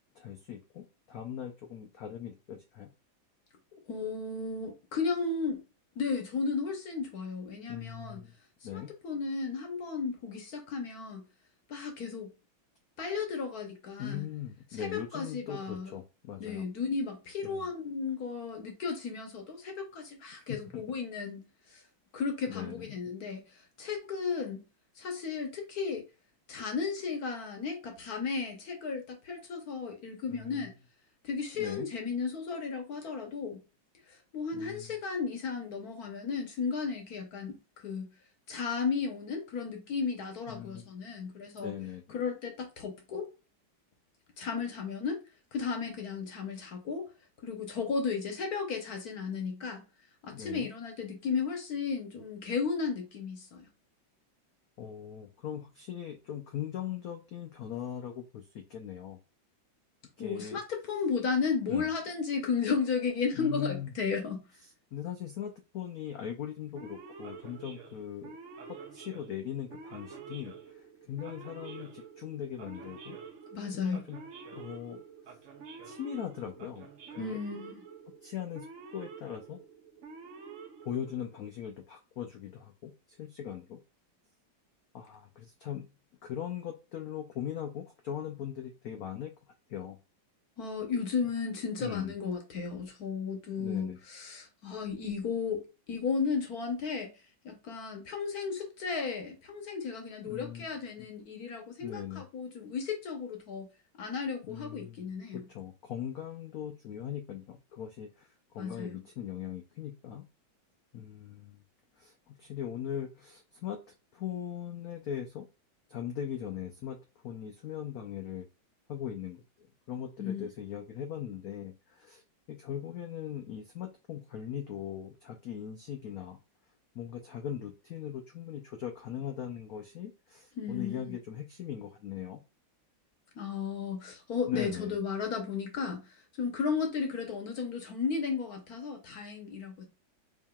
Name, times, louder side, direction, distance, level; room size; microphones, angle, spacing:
voice 1, 0.1-2.9 7.7-8.3 8.6-8.9 14.0-16.6 17.4-17.7 20.4-20.8 22.5-22.9 30.3-30.7 31.6-31.9 34.5-34.9 40.5-40.8 41.6-42.2 50.3-50.7 54.8-59.2 60.2-60.6 61.7-61.9 63.3-63.9 64.9-68.3 68.7-73.2 73.7-74.2 74.5-75.0 75.8-76.9 77.2-77.4 78.2-78.7 78.9-79.6 80.8-83.8 84.9-85.9 86.2-89.3 89.7-90.0 91.8-92.1 93.6-94.0 100.3-100.7 101.8-102.2 104.4-105.1 105.5-110.2 110.9-111.6 112.0-113.8 114.1-115.5 115.9-117.0 117.2-118.4 118.9-122.2 122.5-126.4 126.9-132.4 134.5-135.0, left 9 dB, 80° left, 0.8 m, -40 dB
voice 2, 3.7-5.6 6.0-8.2 8.6-11.2 11.7-12.3 13.0-14.3 14.7-15.9 16.4-21.8 22.1-24.6 25.0-26.0 26.5-30.7 31.2-33.6 34.1-38.1 38.5-41.7 42.1-43.3 44.4-45.2 45.5-47.1 47.4-49.8 50.2-53.7 60.2-64.4 73.5-74.0 77.2-77.8 90.6-97.1 97.4-103.7 104.0-105.4 108.6-109.0 120.2-120.5 130.6-131.2 133.3-139.8, left 5 dB, 60° left, 1.1 m, -34 dB
Male speech man speaking / Siren, 66.7-81.5, right 5 dB, 75° right, 0.7 m, -48 dB
4.8 x 2.8 x 2.3 m
omnidirectional pair, 2.2 m